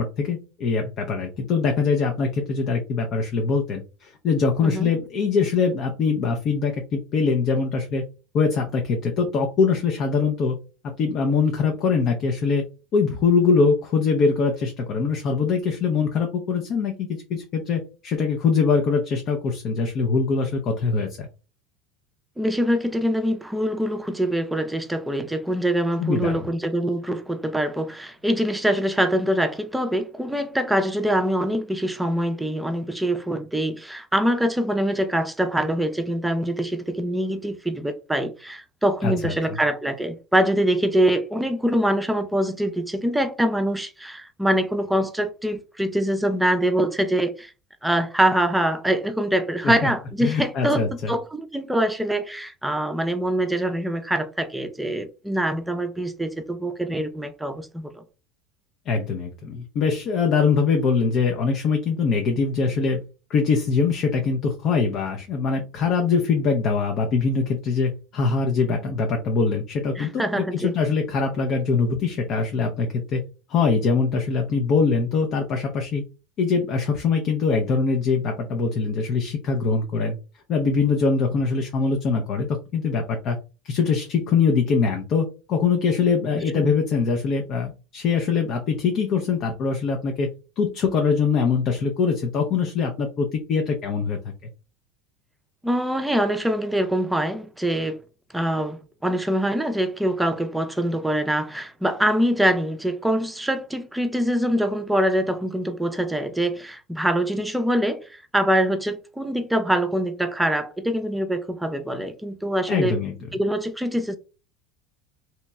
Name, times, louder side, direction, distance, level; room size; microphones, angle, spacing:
voice 1, 0.0-8.0 8.3-10.6 10.8-12.6 12.9-21.3 26.0-26.4 39.0-39.6 49.6-49.7 50.2-51.1 58.9-63.0 63.3-73.2 73.5-76.0 76.4-80.2 80.5-83.4 83.6-90.3 90.6-94.2 112.7-113.1, left 5 dB, 50° left, 0.6 m, -23 dB
voice 2, 22.4-47.5 47.8-58.0 70.0-70.7 86.3-86.7 95.6-98.0 98.3-113.0 113.3-114.2, right 1 dB, 5° right, 0.5 m, -24 dB
2.9 x 2.8 x 2.3 m
hypercardioid pair, 90°, 0 cm